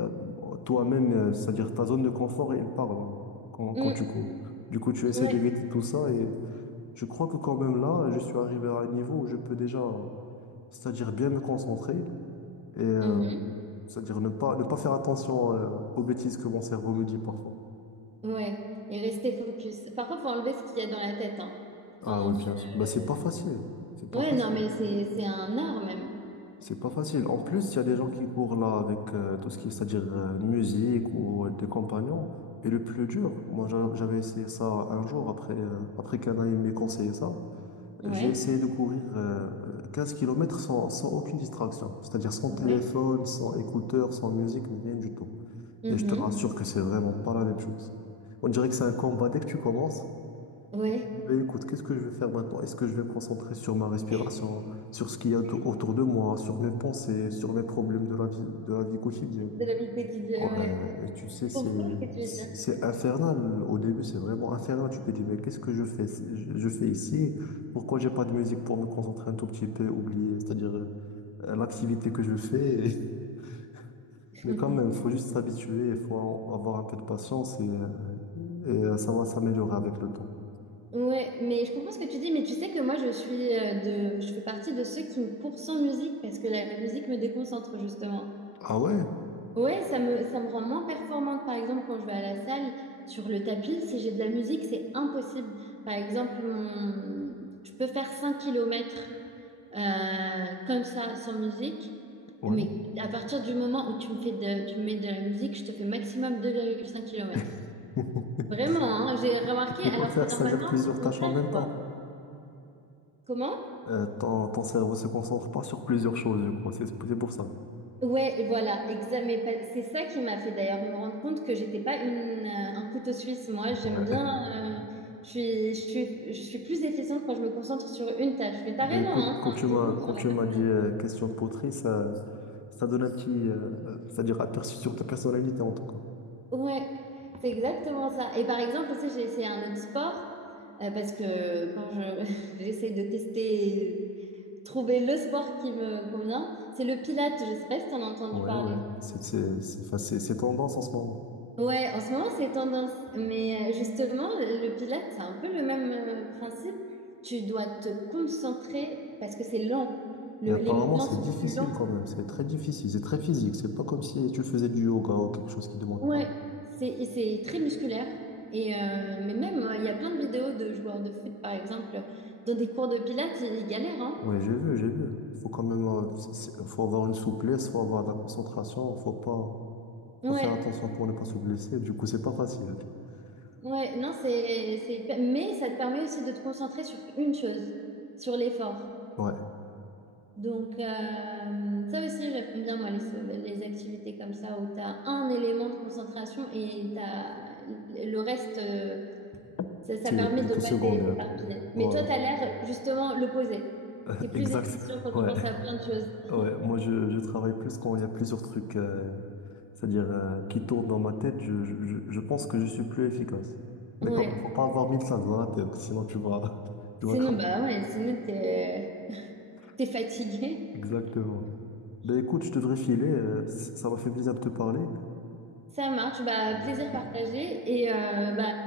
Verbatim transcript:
toi-même, c'est-à-dire ta zone de confort, elle part quand, quand tu cours. Mm. Du coup, tu essaies Ouais. d'éviter tout ça et je crois que quand même là, je suis arrivé à un niveau où je peux déjà, c'est-à-dire bien me concentrer et euh, Mhm. c'est-à-dire ne pas, ne pas faire attention euh, aux bêtises que mon cerveau me dit parfois. Ouais. Et rester focus. Parfois, faut enlever ce qu'il y a dans la tête, hein. Ah oui, Enfin, bien sûr. Bah, c'est pas facile. C'est pas ouais, non, facile. mais c'est c'est un art même. C'est pas facile. En plus, il y a des gens qui courent là avec euh, tout ce qui est, c'est-à-dire euh, musique ou euh, des compagnons. Et le plus dur, moi j'a- j'avais essayé ça un jour après, euh, après qu'un ami m'ait conseillé ça. J'ai essayé de Ouais. courir euh, quinze kilomètres sans, sans aucune distraction. C'est-à-dire sans Ouais. téléphone, sans écouteurs, sans musique, rien du tout. Et je te rassure Mhm. que c'est vraiment pas la même chose. On dirait que c'est un combat dès que tu commences. Mais Ouais. écoute, qu'est-ce que je vais faire maintenant? Est-ce que je vais me concentrer sur ma respiration, sur ce qu'il y a auto- autour de moi, sur mes pensées, sur mes problèmes de la vie, de la vie quotidienne? De la vie quotidienne, Ouais, et ouais. tu sais, Je c'est, comprends ce que tu veux dire. c'est c'est infernal. Au début, c'est vraiment infernal. Tu te dis, mais qu'est-ce que je fais, je, je fais ici? Pourquoi j'ai pas de musique pour me concentrer un tout petit peu, oublier, c'est-à-dire euh, l'activité que je fais? Mais quand même, il faut juste s'habituer, il faut avoir un peu de patience et, euh, et euh, ça va s'améliorer avec le temps. Ouais, mais je comprends ce que tu dis, mais tu sais que moi je suis euh, de, je fais partie de ceux qui courent sans musique parce que la musique me déconcentre justement. Ah ouais? Ouais, ça me, ça me rend moins performante. Par exemple, quand je vais à la salle, sur le tapis, si j'ai de la musique, c'est impossible. Par exemple, mon- je peux faire cinq kilomètres euh, comme ça, sans musique. Ouais. Mais à partir du moment où tu me fais de, tu me mets de la musique, je te fais maximum deux virgule cinq kilomètres. Vraiment, hein, j'ai remarqué, Tu peux alors que faire, c'est-à-dire normalement, il plusieurs faut tâches en même quatre, quoi. temps. Comment? Euh, ton, ton cerveau se concentre pas sur plusieurs choses, je crois. C'est c'est pour ça. Ouais, voilà, exa- mais pas- c'est ça qui m'a fait d'ailleurs me rendre compte que j'étais pas une, euh, un couteau suisse. Moi, j'aime Ouais. bien, euh, je suis, je suis, je suis plus efficiente quand je me concentre sur une tâche. Mais t'as Ben raison, écoute, hein, quand tu c'est m'as vraiment quand sur la tu m'as dit personne. euh, question de poterie, ça, ça donne un petit, euh, c'est-à-dire aperçu sur ta personnalité en tout cas. Ouais, c'est exactement ça. Et par exemple, aussi, j'ai essayé un autre sport euh, parce que quand je j'essaie de tester, trouver le sport qui me convient, c'est le Pilates. Je sais pas si t'en as entendu Ouais, ouais. parler. C'est c'est c'est enfin, c'est- c'est tendance en ce moment. Ouais, en ce moment, c'est tendance. Mais euh, justement, le Pilates, c'est un peu le même euh, principe. Tu dois te concentrer parce que c'est lent. Et Le- les apparemment, mouvements c'est sont plus difficile quand lents. même. C'est très difficile. C'est très physique. C'est pas comme si tu faisais du yoga ou quelque chose qui demande pas. Ouais, c'est c'est très musculaire. Et euh, mais même, euh, il y a plein de vidéos de joueurs de foot, par exemple, dans des cours de Pilates, ils galèrent, hein. Ouais, j'ai vu, j'ai vu. Il faut quand même, euh, c'est- c'est- faut avoir une souplesse, faut avoir de la concentration, faut pas, faut faire attention Ouais, pour ne pas se blesser. Du coup, c'est pas facile. ouais, non, c'est c'est mais ça te permet aussi de te concentrer sur une chose, sur l'effort. Ouais. Donc, euh, ça aussi, j'aime bien, moi, les, les activités comme ça où tu as un élément de concentration et t'as, le reste, euh, ça, ça C'est permet de plutôt pas t'é- secondaire. t'éparpiller. Mais toi, tu Voilà. as l'air justement l'opposé. Tu es plus Exact. efficient quand tu Ouais. penses à plein de choses. Ouais. Moi, je, je travaille plus quand il y a plusieurs trucs, euh, c'est-à-dire, euh, qui tournent dans ma tête. Je, je, je je pense que je suis plus efficace. Mais quand même, faut pas Ouais. avoir mille choses dans la tête, sinon tu vas, tu vas Sinon, craquer. bah ouais, sinon, t'es, t'es fatigué. Exactement. Ben écoute, je devrais filer. euh, c- ça m'a fait plaisir de te parler. Ça marche, bah, plaisir partagé. Et euh, bah,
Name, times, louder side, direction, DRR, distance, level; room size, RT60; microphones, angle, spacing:
voice 1, 0.0-3.2 3.6-4.3 4.7-6.3 7.0-10.1 10.8-12.1 12.7-13.5 13.9-17.5 22.0-23.6 24.0-24.2 24.5-24.6 26.6-32.3 32.6-37.4 38.0-45.3 45.9-47.7 48.4-50.0 51.3-54.6 54.9-59.5 60.4-70.9 71.4-73.0 73.4-73.8 74.4-80.1 88.6-89.1 102.4-102.7 107.3-107.5 108.0-108.5 109.8-111.7 113.9-117.5 123.8-124.2 128.8-132.2 132.8-136.0 148.3-148.8 149.1-151.2 160.5-165.3 165.6-166.2 174.2-175.2 175.5-179.5 180.4-182.8 189.2-189.4 200.1-200.3 200.6-201.1 201.8-202.1 204.1-204.7 205.1-205.5 206.3-209.2 209.8-213.5 214.0-216.5 217.0-217.3 220.7-221.4 222.0-224.9 226.6-226.8, left 5 dB, 35° left, 9 dB, 1.1 m, -29 dB
voice 2, 5.1-5.4 13.0-13.4 18.2-18.6 18.9-21.6 22.1-23.2 24.1-26.1 38.0-38.3 42.5-42.8 45.8-46.3 50.7-51.1 54.1-54.2 59.5-60.8 61.5-62.5 74.3-74.7 80.9-88.3 89.5-97.5 97.8-99.1 99.7-101.9 102.5-107.4 108.5-111.7 113.3-113.7 118.0-124.9 125.2-130.2 130.5-130.7 136.5-137.0 137.4-140.2 140.8-144.0 144.6-146.5 146.8-148.8 151.6-156.8 157.2-160.0 160.4-161.2 161.4-161.7 166.0-166.3 166.8-168.2 168.5-172.1 172.4-174.2 180.2-180.6 183.6-187.7 188.2-188.8 190.4-199.0 199.9-203.6 204.2-204.6 204.9-206.5 214.0-214.3 217.1-219.3 219.8-220.6 225.7-228.5, right 2 dB, 15° right, 5 dB, 1.4 m, -31 dB
15.5 x 9.4 x 7.8 m, 2.7 s
cardioid pair, 90°, 48 cm